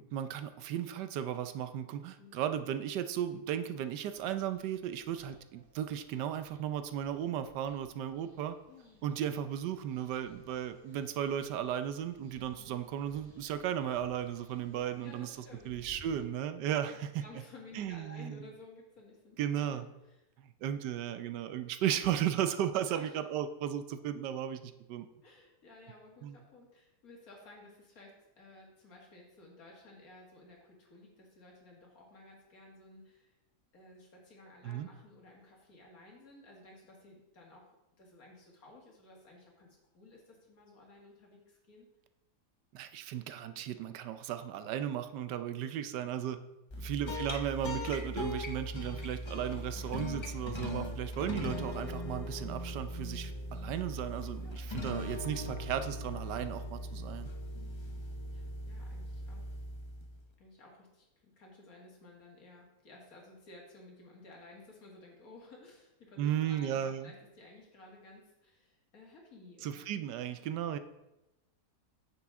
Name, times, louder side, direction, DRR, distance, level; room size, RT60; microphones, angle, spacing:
voice 1, 0.0-8.6 9.0-15.4 15.6-17.2 17.7-18.4 19.4-19.8 20.4-25.1 26.2-26.4 34.6-34.9 42.7-46.4 46.8-57.3 66.2-67.1 69.6-70.8, right 10 dB, 85° right, 11 dB, 1.2 m, -35 dB
sound 1, 4.1-16.3, left 1 dB, 50° right, 4.2 m, -61 dB
voice 2, 8.7-9.0 12.6-12.7 15.0-15.7 16.9-20.2 22.9-23.2 25.2-33.4 33.7-37.7 38.0-41.9 46.7-47.0 50.9-51.2 54.4-54.7 57.5-58.0 58.3-59.5 60.4-69.8 70.2-70.7, left 2 dB, 55° left, -1 dB, 2.3 m, -55 dB
sound 2, 46.7-60.3, left 1 dB, 40° left, 0.4 m, -39 dB
9.3 x 7.1 x 3.6 m, 0.94 s
omnidirectional pair, 1.8 m